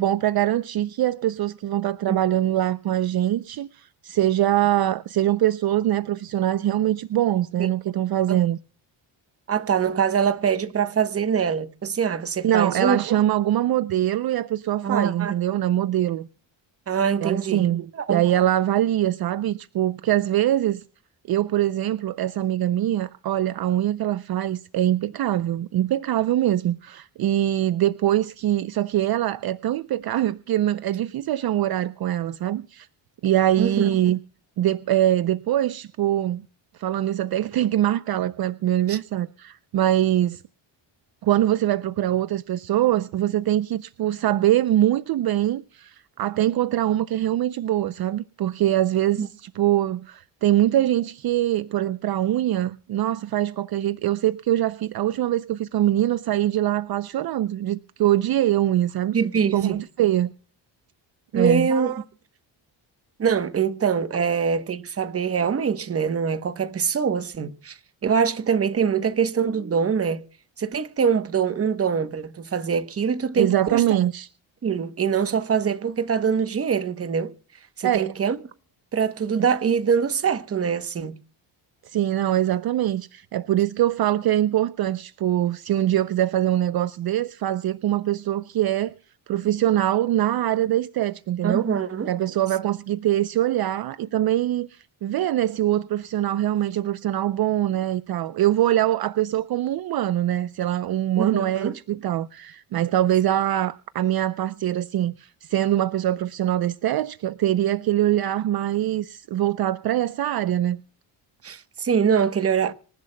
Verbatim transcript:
bom para garantir que as pessoas que vão estar trabalhando lá com a gente seja, sejam pessoas, né, profissionais realmente bons, né, Sim. no que estão fazendo. Ah, tá. No caso, ela pede para fazer nela. Tipo assim, ah, você Não, faz ela uma. chama alguma modelo e a pessoa faz, Ah, entendeu? Na modelo. ah, É entendi. assim. E aí ela avalia, sabe? Tipo, porque às vezes eu, por exemplo, essa amiga minha, olha, a unha que ela faz é impecável, impecável mesmo. E depois que, só que ela é tão impecável porque não- é difícil achar um horário com ela, sabe? E Uhum. aí de- é, depois, tipo, falando isso até que tem que marcá-la com ela pro meu aniversário. Mas quando você vai procurar outras pessoas, você tem que, tipo, saber muito bem até encontrar uma que é realmente boa, sabe? Porque às vezes, tipo, tem muita gente que, por exemplo, pra unha, nossa, faz de qualquer jeito. Eu sei porque eu já fiz, a última vez que eu fiz com a menina, eu saí de lá quase chorando, de que eu odiei a unha, sabe? De Ficou bife. muito feia. É. Meu. Não, então, é, tem que saber realmente, né? Não é qualquer pessoa, assim. Eu acho que também tem muita questão do dom, né? Você tem que ter um dom, um dom para tu fazer aquilo e tu tem que gostar Exatamente. daquilo. E não só fazer porque tá dando dinheiro, entendeu? Você tem É, que amar para tudo dar, ir dando certo, né? Assim. sim, não, exatamente. É por isso que eu falo que é importante, tipo, se um dia eu quiser fazer um negócio desse, fazer com uma pessoa que é profissional na área da estética, entendeu? Que a Aham. pessoa vai conseguir ter esse olhar e também ver, né, se o outro profissional realmente é um profissional bom, né, e tal. Eu vou olhar o- a pessoa como um humano, né, sei lá, um humano Aham. ético e tal. Mas talvez a, a minha parceira, assim, sendo uma pessoa profissional da estética, teria aquele olhar mais voltado para essa área, né? Sim, não, aquele horário.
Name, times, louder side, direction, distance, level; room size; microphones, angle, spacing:
voice 1, 0.0-8.6 12.4-16.3 17.2-20.8 21.3-32.9 33.2-34.2 34.6-36.4 36.7-40.4 41.2-59.2 59.5-60.3 61.3-62.0 73.4-74.3 77.8-78.1 81.8-89.0 89.3-91.7 92.0-110.8, right 12 dB, 55° right, 0.6 m, -23 dB
voice 2, 9.5-13.0 14.8-15.3 16.9-18.3 33.6-33.9 38.9-39.0 49.2-49.3 59.1-59.8 61.3-61.9 63.2-70.2 70.6-73.8 74.6-77.3 77.8-78.4 78.9-81.2 91.4-92.1 101.2-101.8 111.4-112.7, right 6 dB, 30° right, 1.0 m, -24 dB
26.0 x 15.0 x 2.2 m
cardioid pair, 155°, 46 cm